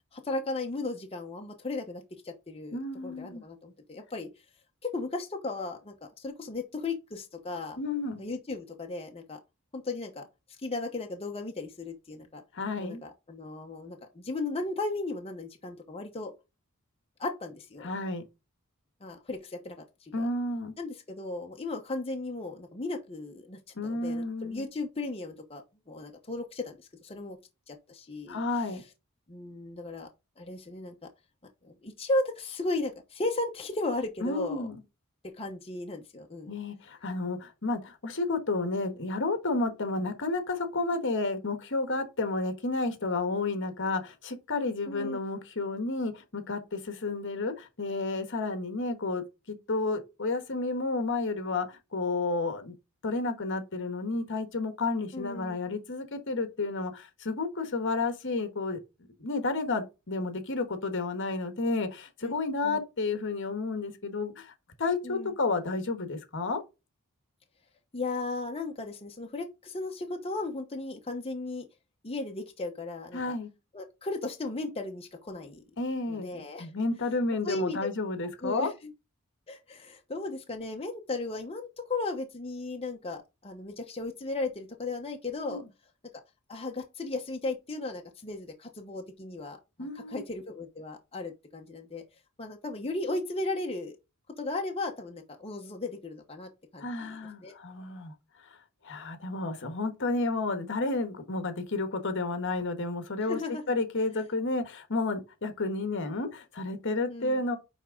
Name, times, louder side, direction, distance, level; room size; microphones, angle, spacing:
voice 1, 0.1-4.3 4.8-7.8 8.2-9.4 9.7-10.3 10.6-12.4 12.8-16.3 17.2-17.9 19.0-19.8 20.0-20.3 20.8-27.4 27.7-28.4 29.3-30.1 30.4-30.9 31.6-34.7 35.4-36.5 44.9-45.2 55.1-55.6 62.2-62.3 62.6-62.8 65.0-65.3 67.9-71.7 72.0-73.3 73.7-75.6 76.1-76.7 77.4-77.8 78.4-78.9 79.5-85.6 86.5-92.0 92.4-94.0 94.4-97.5 103.3-103.6 107.1-107.4, left 2 dB, 25° left, 1.0 m, -36 dB
voice 2, 2.7-3.4 7.8-8.2 12.5-13.0 17.8-18.2 20.1-20.7 23.7-24.6 28.3-28.8 34.2-34.8 36.5-52.7 53.0-58.8 59.2-64.5 64.8-66.6 73.1-73.5 75.8-76.3 76.6-78.7 85.5-85.6 89.8-90.2 96.8-98.1 98.8-103.4 103.7-107.6, left 3 dB, 60° left, 1.4 m, -31 dB
10.0 x 3.5 x 3.8 m
head